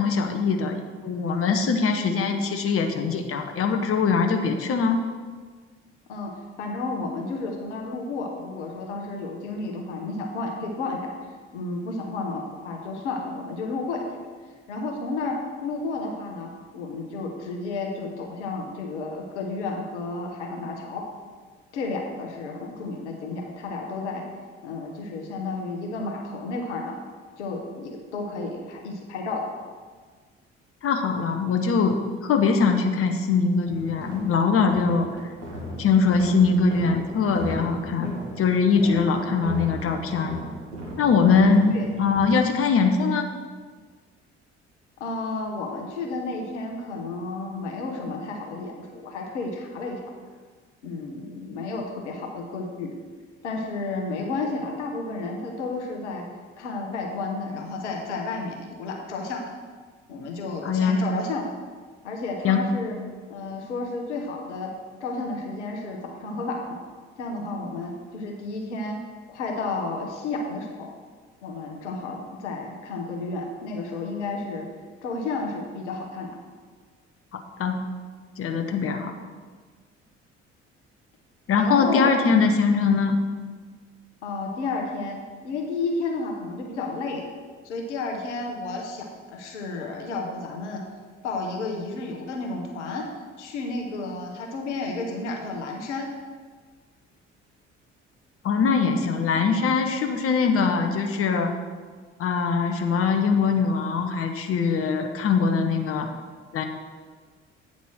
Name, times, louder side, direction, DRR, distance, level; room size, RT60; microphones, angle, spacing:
voice 1, 0.0-5.0 30.8-35.1 35.8-40.4 41.0-43.3 60.6-61.1 62.4-62.7 77.3-77.8 78.4-79.1 81.5-83.2 98.4-101.5 102.2-106.1 106.5-106.6, left 5 dB, 40° left, 5 dB, 0.9 m, -22 dB
voice 2, 6.1-11.0 11.5-14.0 14.7-21.0 21.7-24.3 24.6-27.0 27.4-29.5 41.7-41.9 45.0-50.0 50.8-52.9 53.4-56.3 56.6-59.5 60.1-61.5 62.0-63.0 63.3-64.7 65.0-66.8 67.2-69.0 69.3-70.9 71.4-74.7 75.0-76.4 81.5-82.1 84.2-85.2 85.4-87.3 87.6-90.8 91.2-93.1 93.4-96.1, left 3 dB, 80° left, 1 dB, 1.0 m, -32 dB
sound 1, 33.6-42.4, right 1 dB, 85° right, 1.4 m, -37 dB
8.5 x 4.1 x 6.3 m, 1.5 s
figure-of-eight pair, 50°, 35 cm